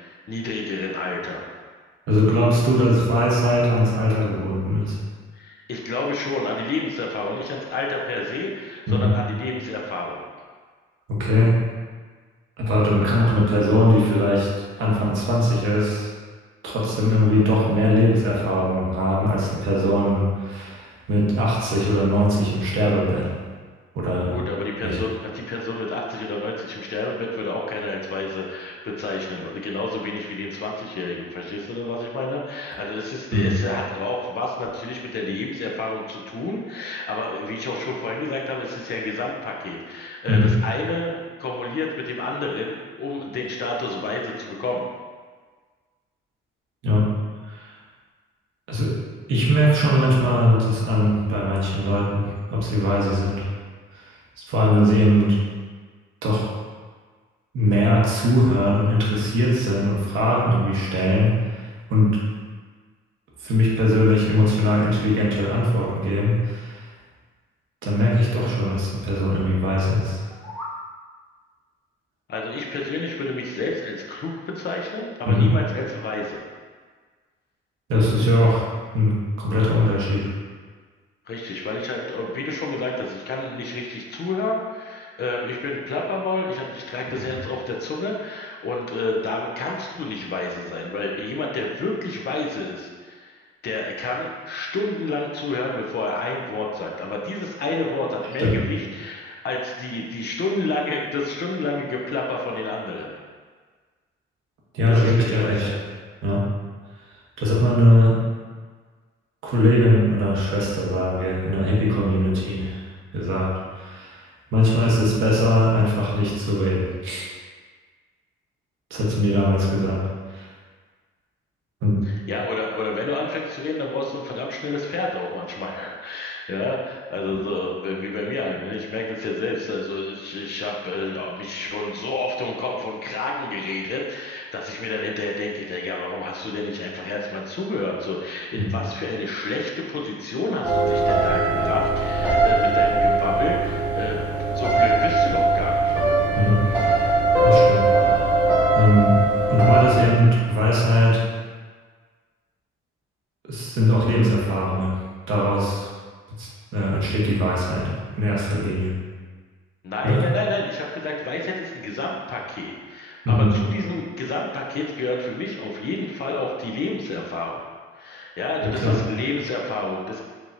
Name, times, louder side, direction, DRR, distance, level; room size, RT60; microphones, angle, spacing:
voice 1, 0.0-1.5 5.3-10.2 24.3-44.8 72.3-76.4 81.3-103.1 104.9-105.8 122.0-144.2 144.5-146.0 159.8-167.6 167.9-170.2, left 2 dB, 55° left, -1 dB, 0.7 m, -29 dB
voice 2, 2.1-5.0 8.9-9.1 11.1-11.6 12.6-14.5 14.8-16.1 16.6-23.3 23.9-24.4 24.8-25.0 33.3-33.5 40.3-40.6 46.8-47.1 47.5-47.7 48.7-48.9 49.3-53.4 53.9-54.0 54.4-55.4 56.2-56.5 57.5-62.2 63.4-66.9 67.8-70.2 75.3-75.5 77.9-78.6 78.9-80.3 87.1-87.2 98.4-98.6 104.7-105.7 106.2-106.4 107.4-108.2 109.4-112.8 113.1-114.2 114.5-117.3 118.9-120.0 120.3-120.5 121.8-122.0 138.6-138.7 146.4-147.2 147.4-148.2 148.7-149.2 149.5-151.2 153.5-154.9 155.3-155.9 156.4-158.9 160.0-160.3 163.2-163.5 168.8-169.0, left 1 dB, 80° right, -4 dB, 1.0 m, -20 dB
sound 1, 70.1-70.8, left 1 dB, 20° left, 1.2 m, -36 dB
sound 2, 140.6-150.1, right 2 dB, 10° right, 1.0 m, -20 dB
4.5 x 2.9 x 2.6 m, 1.5 s
cardioid pair, 90°, 20 cm